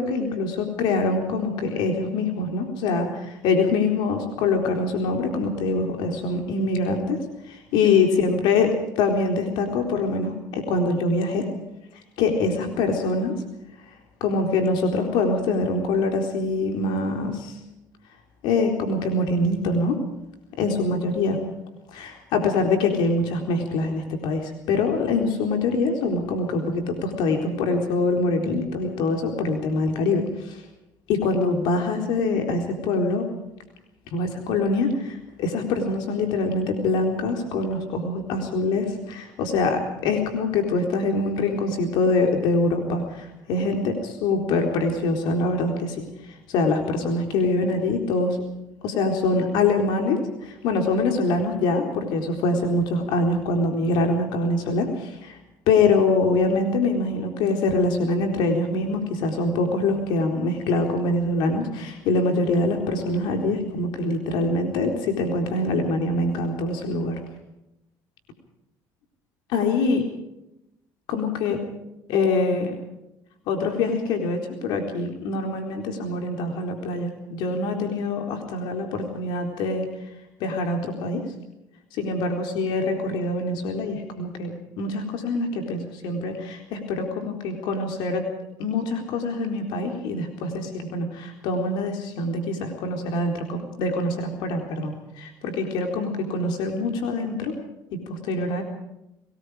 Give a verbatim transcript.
que incluso crearon como que ellos mismos, ¿no? O sea, ellos mismos colocaron su nombre, como te digo, eh, son inmigrantes. Y siempre también destaco, por lo menos eh, cuando yo viajé, que esas personas, como que nosotros podemos tener un color así más, eh, como que morenito, ¿no? En su mayoría. A pesar de que aquí hay muchas mezclas en este país, pero en su mayoría somos como que un poquito tostaditos por el sol, morenitos y todo eso por el tema del Caribe. Y cuando vas a ese, a ese pueblo o a esa colonia, esas personas son literalmente blancas con los ojos azules. O sea, es como que tú estás en un rinconcito de, de Europa. Es gente súper preciosa, la verdad que sí. O sea, las personas que viven allí, todos, o sea, son alemanes. Bueno, son venezolanos ya, porque eso fue hace muchos años cuando migraron acá a Venezuela. Pero obviamente me imagino que se relacionan entre ellos mismos, quizás son pocos los que han mezclado con venezolanos y la mayoría de las personas allí es como que literalmente si te encuentras en Alemania me encantó ese lugar. Ahí como que eh, otros viajes que yo he hecho por aquí normalmente son orientados a la playa. Yo no he tenido hasta ahora la oportunidad de viajar a otro país. Sin embargo, sí he recorrido Venezuela y es como que muchas cosas en las que pienso siempre. Espero como que conocer muchas cosas de mi país y después decir, bueno, tomo la decisión de quizás conocer adentro, co- de conocer afuera, perdón. Porque quiero como que conocer mucho adentro y posterior a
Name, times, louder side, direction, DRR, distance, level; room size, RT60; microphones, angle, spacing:
voice 1, 0.0-11.5 11.9-13.4 14.2-17.6 18.4-20.0 20.6-21.4 21.9-30.6 31.1-33.3 34.1-48.4 48.8-55.4 55.7-67.2 69.5-70.0 71.1-71.6 72.1-72.7 73.5-79.9 80.4-81.2 81.9-88.2 88.6-97.6 97.9-98.6, left 3 dB, 75° left, 3 dB, 4.0 m, -24 dB
27.0 x 20.5 x 5.1 m, 0.87 s
cardioid pair, 105°, 8 cm